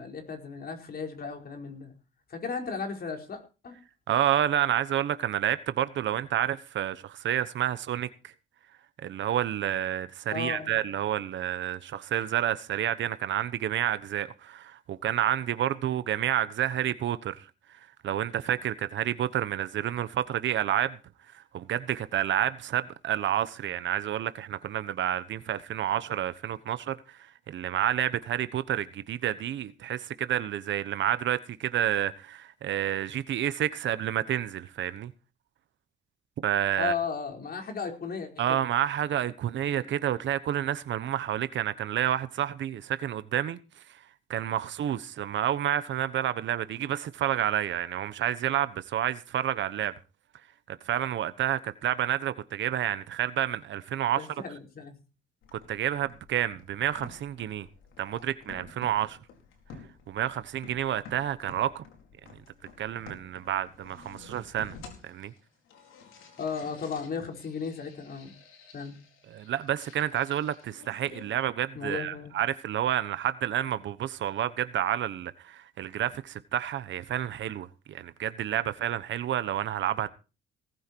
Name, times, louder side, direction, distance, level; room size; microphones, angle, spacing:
voice 1, 0.0-1.9 2.3-3.8 10.3-10.8 36.8-38.6 39.8-39.9 54.2-55.0 66.4-68.3 68.7-68.9 71.7-72.3, left 5 dB, 50° left, 4.9 m, -35 dB
voice 2, 4.1-8.3 9.0-21.0 21.3-35.1 36.4-36.9 38.4-43.6 43.9-44.0 44.3-49.9 50.7-54.3 55.5-57.7 58.0-59.2 60.1-61.8 62.8-64.8 65.0-65.3 69.3-80.1, right 11 dB, 70° right, 1.1 m, -29 dB
sound 1, 55.4-71.4, left 4 dB, 85° left, 4.4 m, -51 dB
18.5 x 9.2 x 4.6 m
cardioid pair, 90°, 20 cm